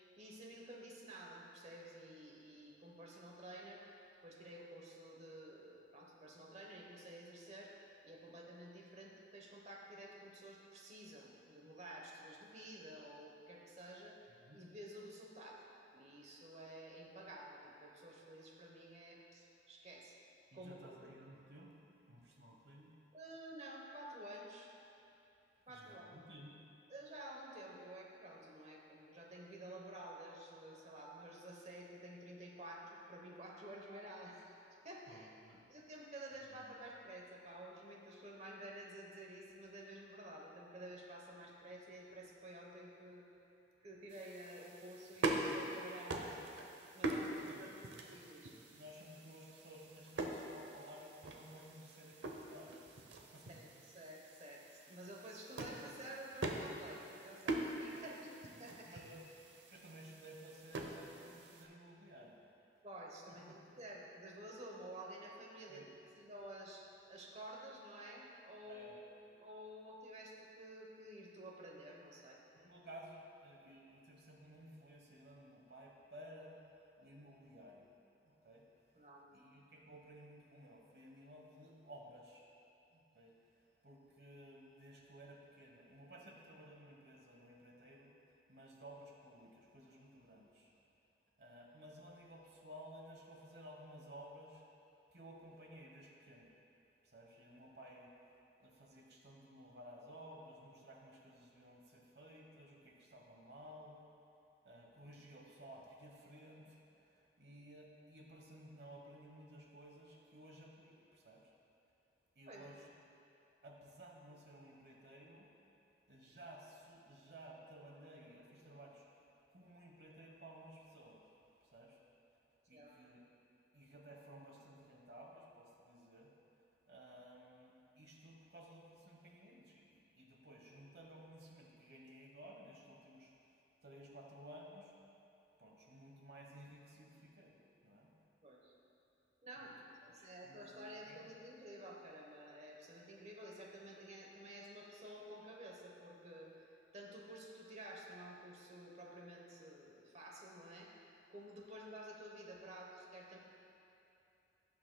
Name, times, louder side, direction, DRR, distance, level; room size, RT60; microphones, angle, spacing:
voice 1, 0.2-7.7 8.0-14.2 14.5-15.6 15.9-20.1 20.5-21.1 23.1-24.7 25.7-26.2 26.9-34.5 34.8-35.3 35.7-43.2 43.8-46.5 46.9-48.5 53.5-53.7 53.9-59.0 62.8-65.8 66.2-72.4 78.9-79.3 112.5-112.7 122.7-122.9 138.4-138.7 139.4-139.8 140.0-146.5 146.9-150.9 151.3-153.4, right 1 dB, 35° right, -1 dB, 1.0 m, -52 dB
voice 2, 20.5-23.0 25.7-26.6 35.1-35.7 36.5-36.8 47.3-47.8 48.7-52.8 53.3-53.9 57.9-58.2 58.9-59.3 59.7-62.4 63.3-63.8 65.7-65.9 68.7-69.0 72.5-76.6 77.0-77.9 78.3-79.0 79.3-82.5 82.9-90.7 91.4-94.6 95.1-96.5 97.0-98.2 98.6-104.0 104.6-111.5 112.3-112.9 113.6-115.5 116.1-119.1 119.5-122.0 122.7-123.3 123.7-126.3 126.9-133.6 133.8-134.9 135.6-138.1 139.6-139.7 140.0-141.3, equal, 60° right, 0 dB, 1.2 m, -57 dB
sound 1, 44.1-61.7, right 2 dB, 80° right, 0.7 m, -44 dB
17.0 x 5.8 x 2.3 m, 2.9 s
head